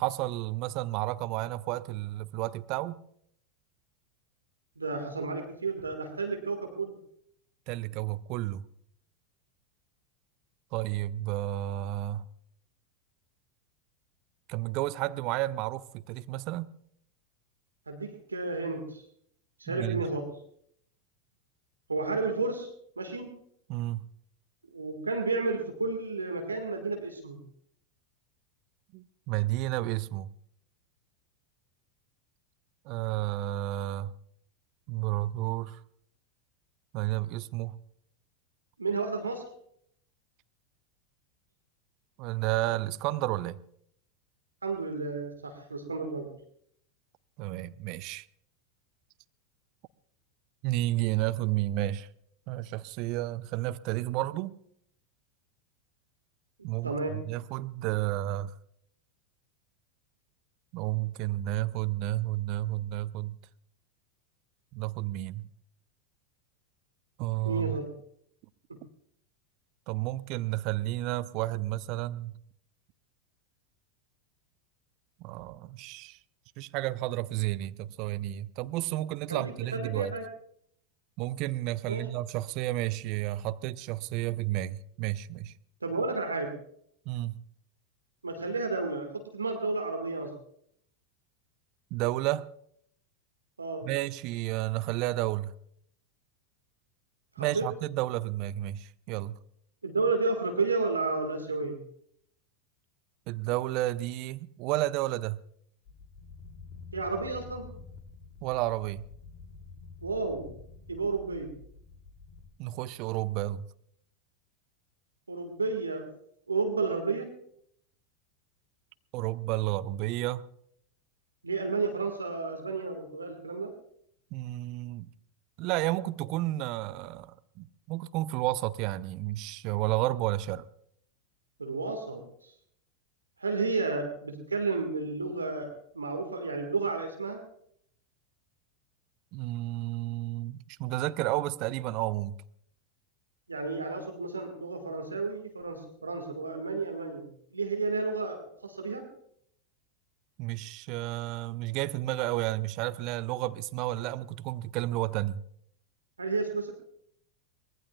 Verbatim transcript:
حصل مثلا معركة معينة في وقت ال... في الوقت بتاعه. ده حصل معاك كتير، ده احتل الكوكب كله. تل الكوكب كله. طيب آه، كان متجوز حد معين معروف في التاريخ مثلا؟ هديك هنت، سهل ماشي. خالص. هو حارب الفرس ماشي، مم. وكان بيعمل في كل مكان مدينة باسمه. مدينة باسمه. آه... امبراطور. مدينة باسمه. منها واحدة في مصر. ده الإسكندر ولا إيه؟ الحمد لله صح، اسكندر الأكبر. تمام ماشي. نيجي ناخد مين؟ ماشي. آه، شخصية خلينا في التاريخ برضو. ممكن تمام. ناخد آه، ممكن ناخد ناخد ناخد ناخد ناخد مين؟ مين يا آه. ترى؟ طب ممكن نخلينا في واحد مثلا. آه مش مش فيش حاجة حاضرة في ذهني. طب ثواني. طب بص ممكن نطلع من اديك التاريخ اديك اي دلوقتي. حاجة. ممكن نخلينا في ماشي. شخصية. ماشي حطيت شخصية في دماغي. ماشي ماشي. طب هقول لك على حاجة، مم. ما تخليها دولة، حط في دماغك دولة عربية مثلا. دولة. اه. ماشي نخليها دولة. ماشي حطيت. حطيت دولة في دماغي. ماشي يلا. الدولة دي أفريقية ولا ولا آسيوية؟ الدولة دي ولا ده ولا ده. هي عربية أصلا؟ ولا عربية. واو، يبقى أوروبية. نخش أوروبا يلا. أوروبية، أوروبا الغربية. أوروبا الغربية. ليه ألمانيا فرنسا أسبانيا والبرتغال الكلام ده؟ مم. لا هي ممكن تكون آه، ممكن تكون في الوسط يعني مش ولا غرب ولا شرق. في الوسط. هل هي بتتكلم اللغة معروفة، يعني اللغة على اسمها؟ مم. مش متذكر أوي بس تقريبا اه ممكن. يعني يعني أقصد مثلا لغة فرنساوي فرنسا فرنسا، لغة ألمانيا ألمانيا، ليه هي ليها لغة خاصة بيها؟ مش آه، مش جاي في دماغي أوي يعني مش عارف لا لغة باسمها ولا لا. ممكن تكون بتتكلم لغة تانية. هل هي سويسرا؟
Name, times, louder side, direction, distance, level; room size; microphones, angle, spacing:
voice 1, 0.0-3.0 7.7-8.7 10.7-12.2 14.5-16.7 19.7-20.0 23.7-24.1 28.9-30.3 32.9-34.1 34.9-35.8 36.9-37.8 42.2-43.6 47.4-48.3 50.6-52.1 52.5-54.6 56.6-58.5 60.7-63.4 64.7-65.5 67.2-67.8 69.9-72.4 75.2-76.2 76.6-80.1 81.2-85.5 87.1-87.4 91.9-92.5 93.8-95.5 97.4-99.4 103.3-105.4 108.4-109.1 112.6-113.7 119.1-120.5 124.3-125.1 125.6-130.7 139.3-142.4 150.4-155.4, right 16 dB, 45° right, 0.6 m, -31 dB
voice 2, 4.8-6.9 17.9-19.0 19.6-20.3 21.9-22.7 23.0-23.3 24.7-27.4 38.8-39.4 44.6-46.3 56.8-57.1 67.4-67.9 68.7-68.8 79.3-80.2 81.9-82.0 85.8-86.5 88.2-90.3 93.6-93.9 97.4-97.6 99.8-101.8 106.9-107.7 110.0-110.5 110.9-111.5 115.3-116.1 116.5-117.3 121.4-123.7 131.6-132.5 133.4-137.4 143.5-149.0 156.2-156.7, right 3 dB, 80° right, 1.8 m, -32 dB
sound 1, 105.9-112.5, left 4 dB, 40° left, 2.8 m, -48 dB
24.0 x 20.5 x 2.4 m
figure-of-eight pair, 85°, 0 cm